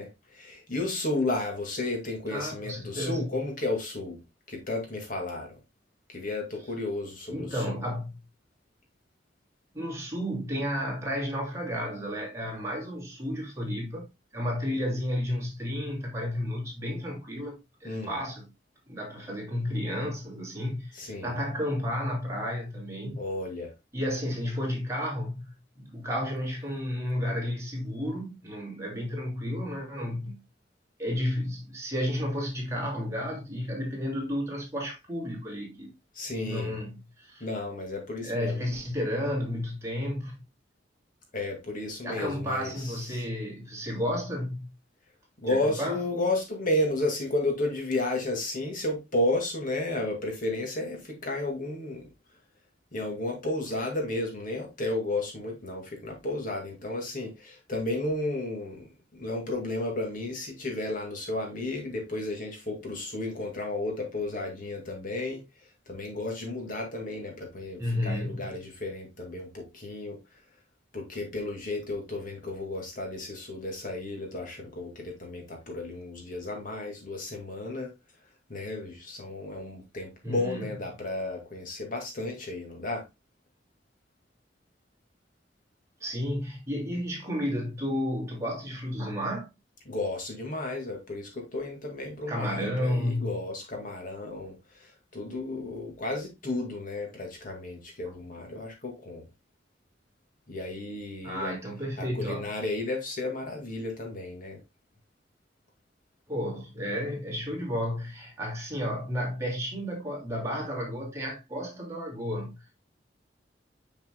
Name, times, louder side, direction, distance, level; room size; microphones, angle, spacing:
voice 1, 0.0-4.2 4.5-5.6 6.1-7.8 17.8-18.2 20.9-21.4 23.2-23.7 36.2-36.8 37.4-38.6 41.3-43.2 45.4-52.0 52.9-65.4 65.9-70.2 70.9-77.9 78.5-83.0 89.9-99.2 100.5-101.5 102.0-104.6, left 2 dB, 50° left, 2.1 m, -33 dB
voice 2, 2.3-3.3 7.3-8.3 9.7-14.1 14.3-18.5 18.9-23.2 23.9-30.4 31.0-35.9 36.4-37.5 38.2-40.4 42.0-44.7 45.5-46.0 67.8-68.6 80.2-80.7 86.0-89.5 92.3-93.4 101.2-102.5 106.3-112.8, equal, 15° right, 2.8 m, -32 dB
6.5 x 6.5 x 2.3 m
head